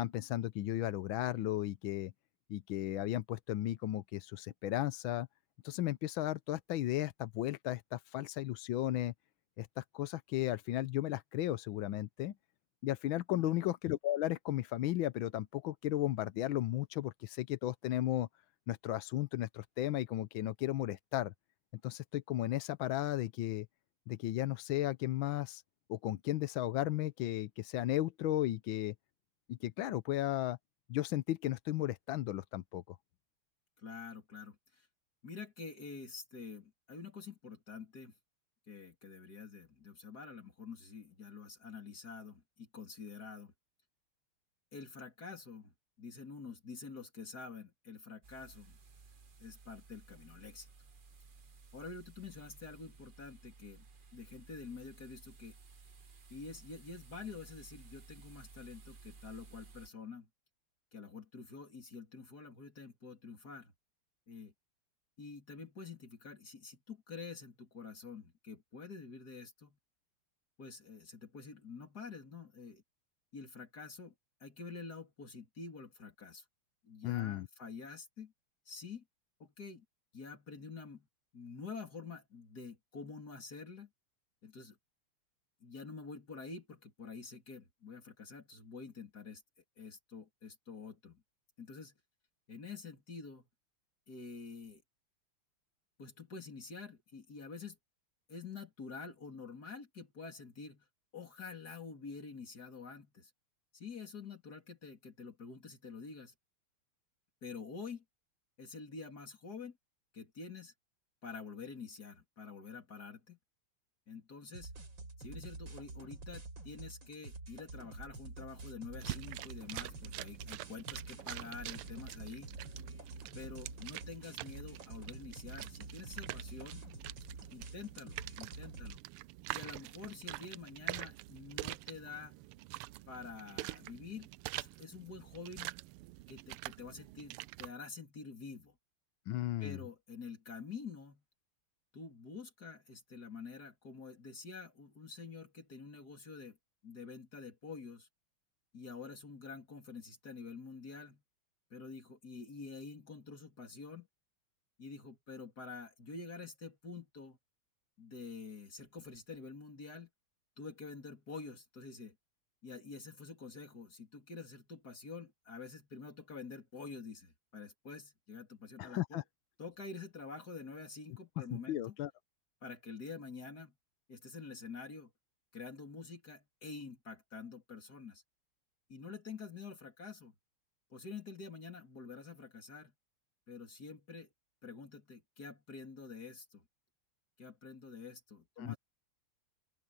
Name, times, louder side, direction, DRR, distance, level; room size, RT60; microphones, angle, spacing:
voice 1, 0.0-2.1 2.5-5.3 5.6-9.1 9.6-12.3 12.8-18.3 18.7-21.3 21.8-23.7 24.1-25.6 25.9-28.9 29.5-30.6 30.9-33.0 77.0-77.5 139.3-139.8 168.8-169.2 171.5-172.1 188.6-188.7, left 14 dB, 75° left, 1.4 m, -35 dB
voice 2, 33.8-34.9 35.2-38.1 38.7-43.5 44.7-48.8 49.4-50.7 51.7-53.9 54.1-55.6 56.3-60.3 60.9-63.7 64.3-64.5 65.2-69.8 70.6-72.8 73.3-74.1 74.4-76.4 76.8-78.3 78.7-79.0 79.4-79.9 80.1-81.1 81.3-83.9 84.4-84.8 85.6-89.4 89.8-91.2 91.6-92.0 92.5-93.5 94.1-94.8 96.0-97.8 98.3-100.9 101.1-103.3 103.7-106.3 107.4-108.0 108.6-109.8 110.1-110.7 111.2-113.4 114.1-114.7 115.2-122.5 123.3-126.8 127.5-129.0 129.5-132.4 133.1-134.3 134.5-135.7 136.3-138.8 139.6-141.2 141.9-146.6 146.8-148.1 148.7-151.2 151.7-154.1 154.8-157.4 158.0-160.1 160.6-162.2 162.6-169.2 169.6-172.0 172.6-173.8 174.1-175.1 175.5-178.2 178.9-180.3 180.9-182.9 183.5-184.3 184.6-186.6 187.4-188.8, left 5 dB, 45° left, 3.8 m, -48 dB
sound 1, 48.2-59.9, right 4 dB, 40° right, 0.7 m, -57 dB
sound 2, 114.5-129.0, right 3 dB, 55° right, 5.4 m, -48 dB
sound 3, 119.0-137.7, right 17 dB, 90° right, 1.5 m, -46 dB
open air
omnidirectional pair, 2.4 m